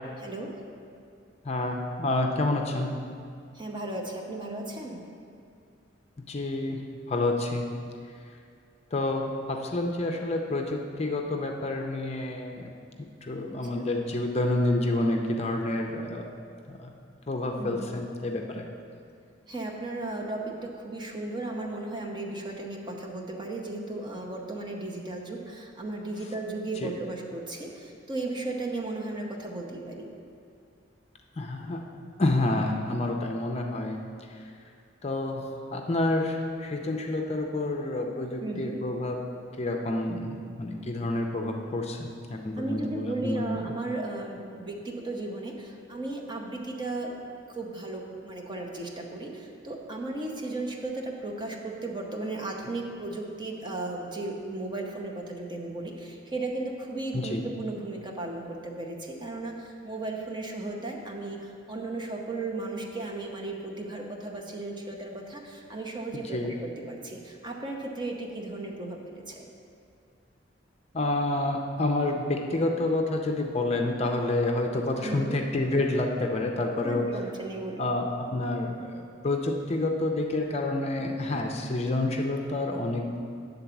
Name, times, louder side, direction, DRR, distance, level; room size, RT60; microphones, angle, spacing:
voice 1, 0.2-0.5 3.5-5.0 13.6-13.9 17.6-18.0 19.5-30.1 38.4-38.7 42.6-47.2 47.5-69.4 75.0-75.4 76.8-77.9 81.0-81.4, right 2 dB, 25° right, 0 dB, 0.8 m, -35 dB
voice 2, 1.4-2.9 6.3-6.8 7.1-7.6 8.9-12.7 13.0-16.2 16.7-16.9 17.3-18.7 26.8-26.9 31.4-31.8 32.2-34.0 34.3-34.4 35.0-39.2 39.6-43.7 57.1-57.4 66.1-66.5 70.9-77.0 77.8-83.2, left 2 dB, 35° left, 2 dB, 0.5 m, -28 dB
8.8 x 3.9 x 6.9 m, 2.3 s
head